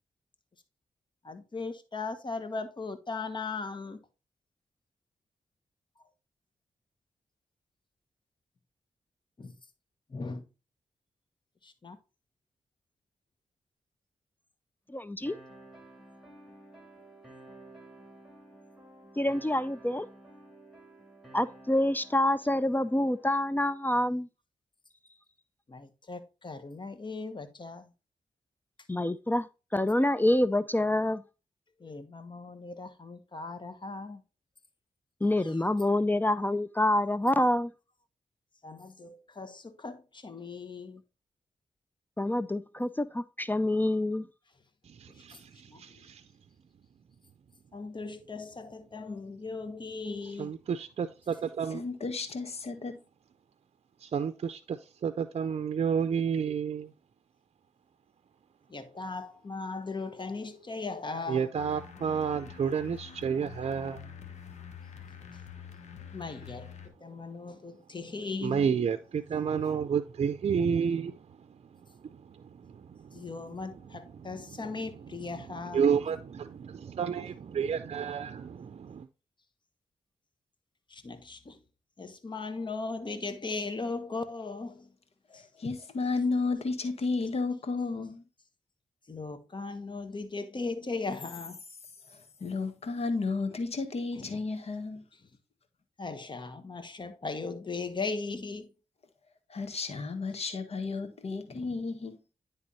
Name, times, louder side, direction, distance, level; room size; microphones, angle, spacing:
voice 1, 1.2-4.0 9.4-9.5 10.1-10.5 11.6-12.0 25.7-27.9 31.8-34.2 35.4-35.6 38.6-41.0 45.1-45.4 45.7-45.8 47.7-50.5 58.7-61.6 66.1-68.8 73.1-75.9 80.9-81.6 82.0-84.9 85.3-85.9 89.1-91.6 94.1-94.4 96.0-98.7 101.5-101.8, left 3 dB, 40° left, 1.3 m, -38 dB
voice 2, 14.9-15.3 19.2-20.1 21.3-24.3 28.9-29.5 29.7-31.2 35.2-37.7 42.2-44.3, left 1 dB, 15° left, 0.5 m, -27 dB
sound 1, 15.2-23.3, right 1 dB, ahead, 3.1 m, -52 dB
voice 3, 45.0-46.2 50.4-51.8 54.0-54.8 55.0-56.9 61.3-64.0 68.4-71.2 75.7-79.1, right 7 dB, 60° right, 0.5 m, -30 dB
voice 4, 51.7-52.9 85.6-88.2 92.4-95.0 99.5-102.2, left 3 dB, 60° left, 1.5 m, -32 dB
sound 2, 61.5-66.9, left 8 dB, 80° left, 1.1 m, -46 dB
10.0 x 3.5 x 4.1 m
supercardioid pair, 45°, 12 cm